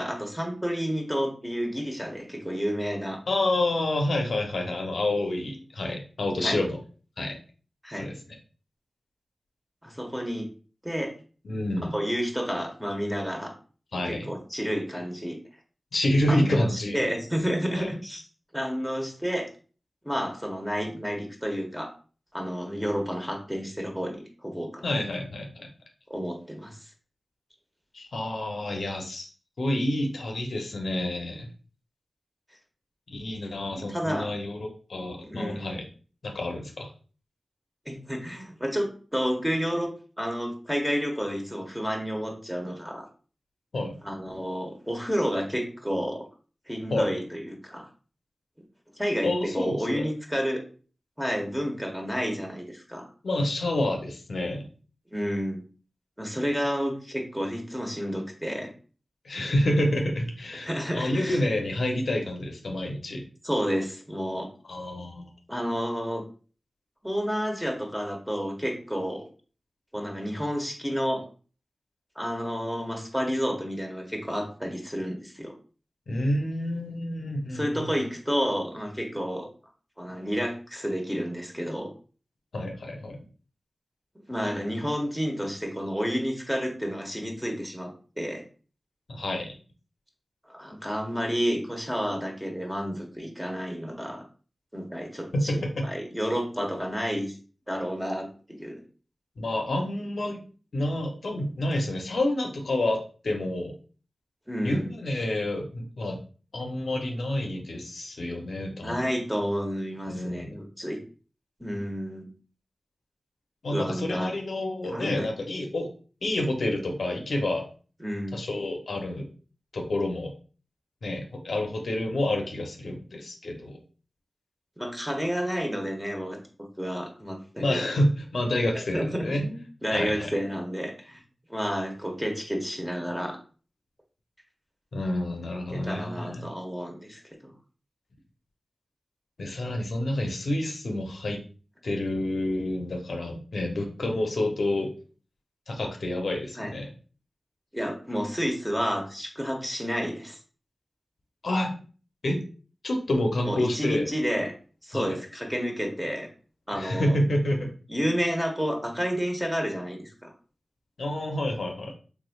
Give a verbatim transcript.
あとサントリーニ島っていうギリシャで結構有名な、ああ、はいはいはいはい。あの、青い、はい。青とはい、白の、はい。はい、そうですね。あそこに行って、まあ、うん。こう夕日とか、まあ、見ながら、結はい。構チルい感じ、ちるい堪能感じ。して、堪能して、まあ、その内、内陸というか、あの、ヨーロッパの発展してる方に飛ぼうかなとはいはいはいはい。思ってます。ああ、いや、すごいいい旅ですね。いいなあ、そただ、んなヨーロッパの、はうん、い。なんかあるんですか？まあちょっと僕、ヨーロッパ、あの、海外旅行でいつも不満に思っちゃうのが、はい。あの、お風呂が結構しんはい。どいというか、海外っああ、てこう、お湯そうですね。に浸かる、はい、文化がないじゃないですか。まあ、シャワーですね。うん。それが僕結構いつもしんどくて。あ、湯船に入りたい感じですか、毎日？そうです。もう、ああ、あの、東南アジアとかだと結構、こうなんか日本式の、あの、まあ、スパリゾートみたいなのが結構あったりするんですよ。うーん、うん、そういうとこ行くうん。と、まあ、結構、こうなんかリラックスできるんですけど、はいはいはい。まあ、なんか日本人としてこのお湯に浸かるっていうのが染みついてしまって、はい。なんかあんまりこうシャワーだけで満足いかないのが、今回ちょっと心配。ヨーロッパとかないだろうなっていう。まあ、あんま、な、多分ないですよね。サウナとかはあっても、湯うん。船はあんまりないですよね、多分。ないと思いますね。うん。ちょい、うん。まあ、なんかそれな不安が。りのね、なんかいい、お、いいホテルとか行けばうん。多少あるところもね、ほあるホテルもある気がするんですけど、まあ、金がないのでね、僕僕は全まあ、くまあ大学生なんでね。大学はいはい。生なんで、まあ、こうケチケチしながらうん、なるほど行けたらなとね。は思うんですけど。で、さらにその中にスイスも入ってるんだからね、物価も相当高くてやばいですよはい。ね。いや、もうスイスは宿泊しないです。あ、え、ちょっともう観もう一光して、日で、そうはい。です、駆け抜けて、あの、有名なこう赤い電車があるじゃないですか。ああ、はいはいはい。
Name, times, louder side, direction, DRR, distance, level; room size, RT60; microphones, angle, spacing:
voice 1, 0.0-3.2 6.4-6.6 7.8-8.1 9.8-10.5 10.8-11.1 11.9-13.5 14.0-15.4 16.3-18.3 18.5-19.5 20.0-21.9 22.3-24.8 26.1-26.8 33.7-34.3 35.2-35.8 37.9-39.9 40.2-43.1 44.0-46.3 46.7-47.9 49.0-50.6 51.2-53.1 55.1-55.6 56.2-58.7 60.6-61.4 63.4-64.5 65.5-66.2 67.0-69.2 69.9-71.2 72.2-75.5 77.5-79.5 80.0-81.9 84.3-88.4 90.5-94.2 94.7-97.3 97.7-98.8 104.5-104.9 108.8-111.0 111.6-112.3 113.7-114.3 114.8-115.3 118.0-118.4 124.8-126.4 126.8-127.8 128.7-131.2 131.5-133.4 135.7-137.5 146.6-146.7 147.7-150.4 153.4-154.5 154.8-156.3 156.7-157.1 157.9-160.3, equal, 5° right, 2 dB, 1.0 m, -30 dB
voice 2, 3.3-6.8 7.2-7.4 7.9-8.4 11.4-11.9 13.9-14.3 15.9-17.1 17.7-17.9 24.8-25.7 27.9-29.3 29.6-31.5 33.1-35.8 36.2-36.9 43.7-44.0 46.9-47.1 49.2-50.1 53.2-54.7 59.2-63.2 64.7-65.3 76.1-77.9 82.5-83.2 89.1-89.6 95.3-95.9 99.4-100.4 100.7-103.8 104.6-106.2 106.5-109.2 110.1-110.6 113.6-115.9 116.2-117.6 118.3-119.2 119.7-120.3 121.0-123.8 127.6-129.5 129.9-130.3 134.9-136.5 139.4-141.4 141.8-144.9 145.7-146.9 151.4-151.7 152.2-152.4 152.8-154.0 154.9-155.2 156.7-157.7 161.0-161.9, left 1 dB, 85° left, 2 dB, 0.7 m, -28 dB
3.4 x 3.1 x 2.3 m, 0.38 s
cardioid pair, 50°, 0 cm